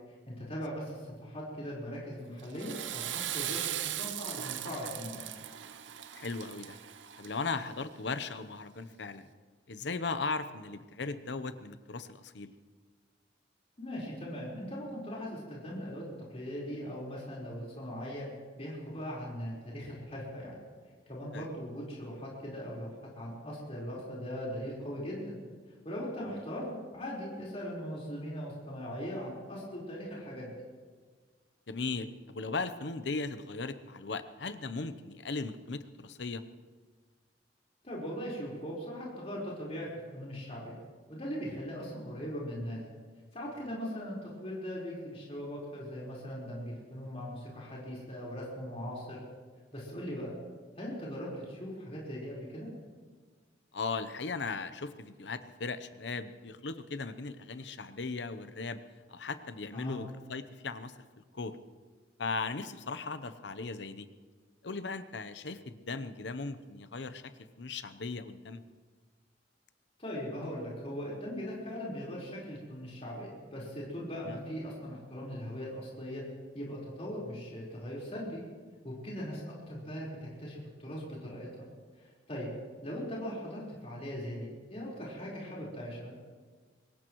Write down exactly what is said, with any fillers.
أنت تابع بس الصفحات كده المراكز المحلية وهتحط ديت الصفحة وهترفعها في الموقع. حلو أوي ده. طب لو أنا حضرت ورشة أو مهرجان فعلًا، إزاي بقى أعرف إن اللي بيتعرض دوّة من التراث الأصيل؟ ماشي تمام، أنت ممكن تلاحظ استخدام الأدوات التقليدية دي أو مثلًا لو الصناعية بيحكوا بقى عن تاريخ الحرفة يعني، كمان حلو. برضه وجود شروحات كده أو لوحات عن أصل الرقصة ده دليل قوي جدًا، ولو أنت محتار عادي اسأل المنظمين أو الصنايعية عن أصل وتاريخ الحاجات دي. جميل. طب ولو بقى الفنون ديّة اتغيّرت مع الوقت، هل ده ممكن يقلل من قيمتها التراثية؟ طيب والله شوف هو بصراحة التغير ده طبيعي في الفنون الشعبية وده اللي بيخليها أصلا قريبة من الناس. ساعات كده مثلا التطوير ده بيجذب الشباب أكتر زي مثلا دمج الفنون مع موسيقى حديثة أو رسم معاصر. بس قولي بقى، هل أنت جربت تشوف حاجات زي دي قبل كده؟ آه، الحقيقة أنا شُفت فيديوهات لفِرَق شباب بيخلطوا كده ما بين الأغاني الشعبية والراب أو حتى بيعملوا أها. جرافايتي فيه عناصر folklore. فأنا نِفْسي بصراحة أحضر فعالية زي دي. قُل لي بقى أنت شايف الدمج ده ممكن يغيّر شكل الفنون الشعبية قُدّام؟ طيب هقول لك هو الدمج ده فعلا بيغير شكل الفنون الشعبية بس طول بقى ما حلو. في أصلا احترام للهوية الأصلية يبقى تطور مش تغير سلبي. وبكده ناس أكتر بقى بتكتشف التراث بطريقتها. طيب لو أنت بقى حضرت فعالية زي دي، إيه أكتر حاجة حابب تعيشها؟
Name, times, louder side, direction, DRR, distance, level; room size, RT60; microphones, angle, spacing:
voice 1, 0.2-5.3 13.8-16.0 16.3-18.3 18.5-20.6 21.1-25.4 25.8-30.5 37.8-40.8 41.1-42.8 43.3-49.2 49.7-50.3 50.8-52.7 59.7-60.0 70.0-76.2 76.5-78.4 78.8-81.7 81.9-82.5 82.8-86.1, equal, 35° left, -5 dB, 4.4 m, -40 dB
Water / Toilet flush, 2.4-7.6, right 11 dB, 85° right, 0.7 m, -38 dB
voice 2, 6.1-6.8 7.2-9.3 9.7-12.5 21.3-21.5 31.7-36.4 53.7-58.8 59.1-61.0 61.3-61.5 62.2-64.1 64.6-67.2 67.6-68.6 74.2-74.4, left 4 dB, 70° left, 12 dB, 0.8 m, -37 dB
23.5 x 19.0 x 3.1 m, 1.5 s
head